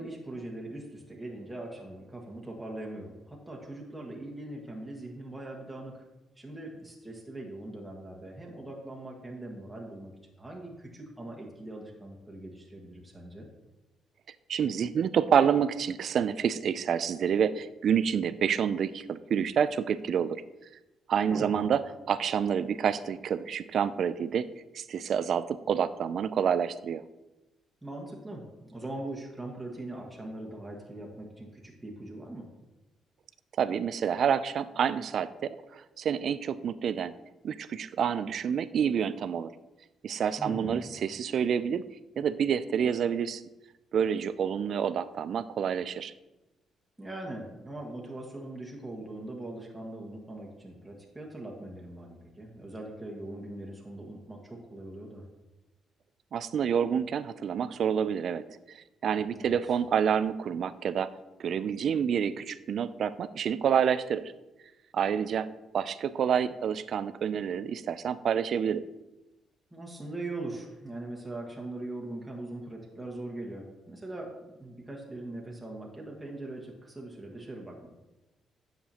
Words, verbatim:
İş projeleri üst üste gelince akşamleyin kafamı toparlayamıyorum. Hatta çocuklarla ilgilenirken bile zihnim bayağı bir dağınık. Şimdi stresli ve yoğun dönemlerde hem odaklanmak hem de moral bulmak için hangi küçük ama etkili alışkanlıkları geliştirebilirim sence? Şimdi zihnini toparlamak için kısa nefes egzersizleri ve gün içinde beş on dakikalık yürüyüşler çok etkili olur. Aynı Tamam. zamanda akşamları birkaç dakikalık şükran pratiği de stresi azaltıp odaklanmanı kolaylaştırıyor. Mantıklı mı? O zaman bu şükran pratiğini akşamları daha etkili yapmak için küçük bir ipucu var mı? Tabii mesela her akşam aynı saatte seni en çok mutlu eden üç küçük anı düşünmek iyi bir yöntem olur. İstersen bunları Hmm. sesli söyleyebilir ya da bir deftere yazabilirsin. Böylece olumluya odaklanmak kolaylaşır. Yani ama motivasyonum düşük olduğunda bu alışkanlığı unutmamak için pratik bir hatırlatma önerin var mı peki? Özellikle yoğun günlerin sonunda unutmak çok kolay oluyor da. Aslında yorgunken hatırlamak zor olabilir, evet. Yani bir Evet. telefon alarmı kurmak ya da görebileceğin bir yere küçük bir not bırakmak işini kolaylaştırır. Ayrıca başka kolay alışkanlık önerileri de istersen paylaşabilirim. Aslında iyi olur. Yani mesela akşamları yorgunken uzun pratikler zor geliyor. Mesela birkaç derin nefes almak ya da pencere açıp kısa bir süre dışarı bakmak.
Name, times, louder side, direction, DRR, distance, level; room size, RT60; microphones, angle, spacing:
voice 1, 0.0-5.9 6.4-13.5 21.3-21.7 27.8-28.4 28.7-32.4 40.4-40.9 47.0-55.2 59.3-59.8 69.7-74.3 74.6-77.9, right 2 dB, 10° right, -2 dB, 1.7 m, -41 dB
voice 2, 14.5-20.4 21.1-21.8 22.1-24.5 24.7-27.0 33.6-37.1 37.4-39.5 40.0-41.8 42.2-43.4 43.9-46.1 56.3-58.4 58.7-61.1 61.4-64.3 64.9-68.8, right 8 dB, 60° right, 14 dB, 0.4 m, -28 dB
9.4 x 6.7 x 2.9 m, 1.0 s
cardioid pair, 90°, 0 cm